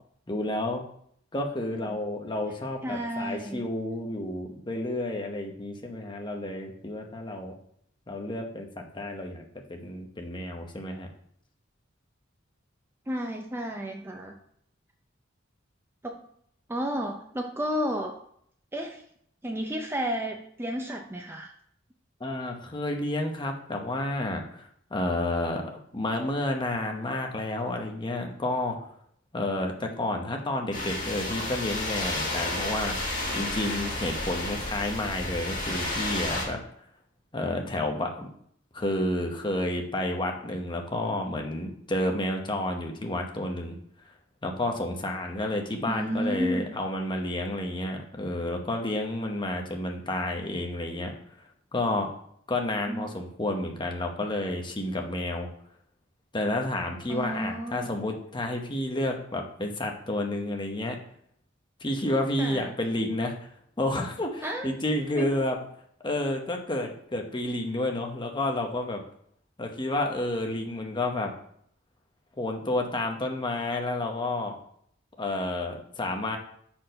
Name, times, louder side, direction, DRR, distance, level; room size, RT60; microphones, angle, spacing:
voice 1, 0.3-0.8 1.3-7.5 8.1-9.4 9.7-11.1 22.2-28.8 29.3-33.0 33.3-36.6 37.3-38.3 38.7-43.8 44.4-51.1 51.7-52.1 52.5-55.5 56.3-61.0 61.8-63.5 63.8-65.6 66.0-69.0 69.6-71.3 72.4-74.5 75.2-76.4, left 1 dB, 25° left, 3 dB, 0.8 m, -30 dB
voice 2, 2.8-3.6 13.1-14.3 16.0-16.2 16.7-18.2 18.7-19.0 19.4-21.5 45.9-46.7 52.9-53.1 57.1-58.0 62.4-62.7 64.4-64.7 65.2-65.4, equal, 10° right, 3 dB, 0.5 m, -32 dB
sound 1, 30.7-36.4, left 2 dB, 40° left, 2.0 m, -31 dB
6.0 x 4.4 x 5.2 m, 0.67 s
head